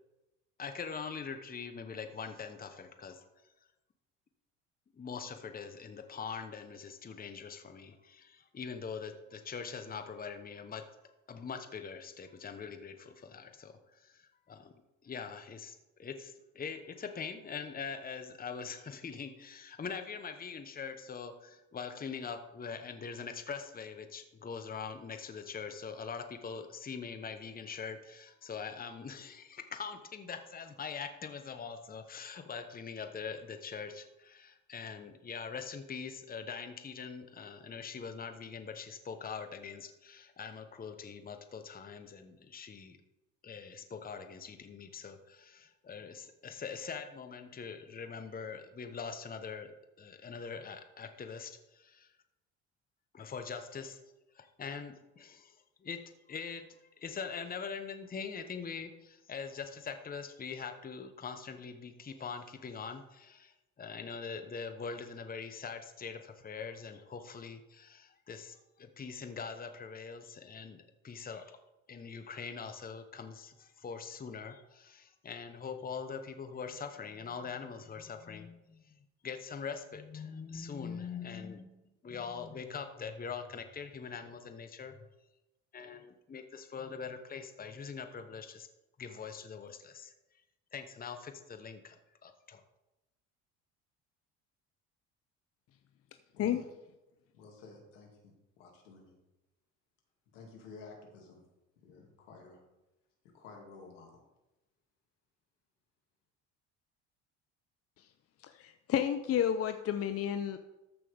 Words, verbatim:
I can only retrieve maybe like one tenth of it because most of it is in the pond and which is too dangerous for me. Even though the, the church has now provided me a much a much bigger stick, which I'm really grateful for that. So um, yeah, it's it's it, it's a pain. And uh, as I was feeling, I mean, I wear my vegan shirt, so while cleaning up, and there's an expressway which goes around next to the church, so a lot of people see me in my vegan shirt. So I, I'm counting that as my activism also while cleaning up the the church. And yeah, rest in peace, uh, Diane Keaton. Uh, I know she was not vegan, but she spoke out against animal cruelty multiple times, and she uh, spoke out against eating meat. So uh, it's a, a sad moment to remember. We've lost another uh, another a- activist for justice, and it it is a, a never-ending thing. I think we, as justice activists, we have to constantly be keep on keeping on. Uh, I know that the world is in a very sad state of affairs, and hopefully this peace in Gaza prevails and peace in Ukraine also comes forth sooner, and hope all the people who are suffering and all the animals who are suffering get some respite soon, and we all wake up that we're all connected, human, animals, and nature, and make this world a better place by using our privilege to give voice to the voiceless. Thanks, and I'll fix the link up, up top. Thank Well said. Thank you. Watch doing you. Thank you for your activism. You're quite a you're quite a role model. thank you, What Dominion.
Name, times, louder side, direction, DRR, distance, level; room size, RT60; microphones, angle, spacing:
voice 1, 0.6-3.3 5.0-10.8 11.3-14.7 15.0-43.0 43.4-49.7 50.0-52.1 53.1-54.0 54.3-55.6 55.8-56.0 56.3-71.6 71.9-78.9 79.2-81.7 82.0-85.1 85.7-88.7 89.0-90.1 90.7-92.0 92.2-92.6, left 6 dB, 25° left, 8 dB, 1.0 m, -43 dB
voice 2, 97.3-99.2 100.3-101.4 101.8-102.6 103.3-104.2, left 4 dB, 80° left, 1 dB, 2.6 m, -53 dB
voice 3, 108.4-110.6, left 9 dB, 40° left, 9 dB, 0.7 m, -31 dB
14.0 x 6.1 x 3.6 m, 0.99 s
hypercardioid pair, 65°, 36 cm